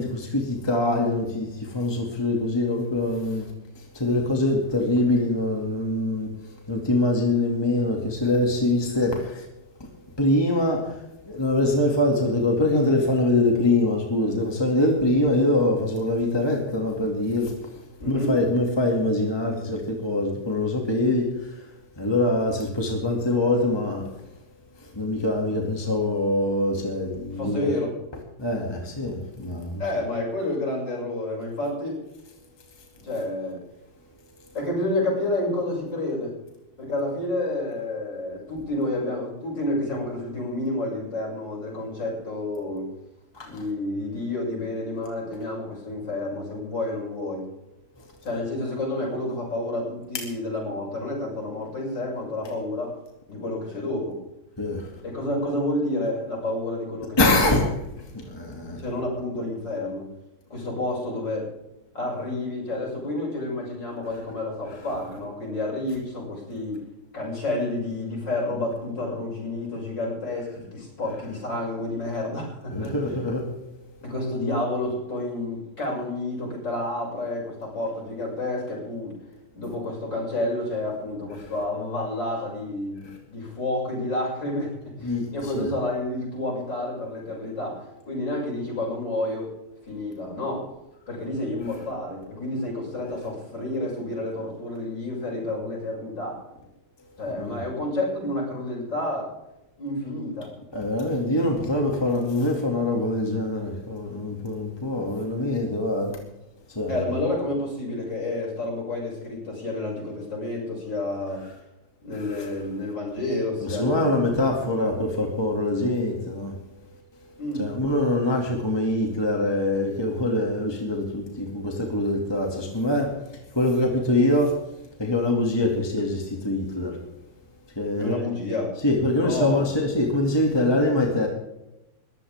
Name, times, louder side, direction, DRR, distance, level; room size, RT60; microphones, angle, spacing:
voice 1, 0.0-6.3 6.7-9.4 9.8-9.9 10.2-17.5 18.1-24.1 24.8-27.7 28.4-29.8 43.3-43.5 54.6-54.9 57.2-57.6 58.1-58.8 72.7-73.5 81.4-81.5 85.0-85.3 85.5-85.7 97.4-97.6 100.7-106.2 106.7-107.1 112.1-112.5 113.6-116.5 117.6-123.1 123.5-124.6 125.0-127.0 127.8-128.2 128.8-131.3, left 2 dB, 10° left, 0 dB, 2.3 m, -24 dB
voice 2, 18.0-18.3 27.4-27.9 29.8-32.0 33.0-33.6 34.5-36.3 36.8-42.9 43.5-47.5 48.2-53.0 53.3-54.2 55.0-57.5 58.8-60.1 60.5-61.5 61.9-66.8 67.1-73.3 74.0-79.2 79.5-84.7 85.0-89.5 89.8-90.7 91.1-96.4 97.2-99.4 99.8-100.5 106.9-111.4 112.0-114.4 117.4-117.6 128.0-128.7 129.2-129.7, left 2 dB, 55° left, -2 dB, 7.4 m, -29 dB
21.0 x 15.5 x 3.7 m, 0.91 s
omnidirectional pair, 2.4 m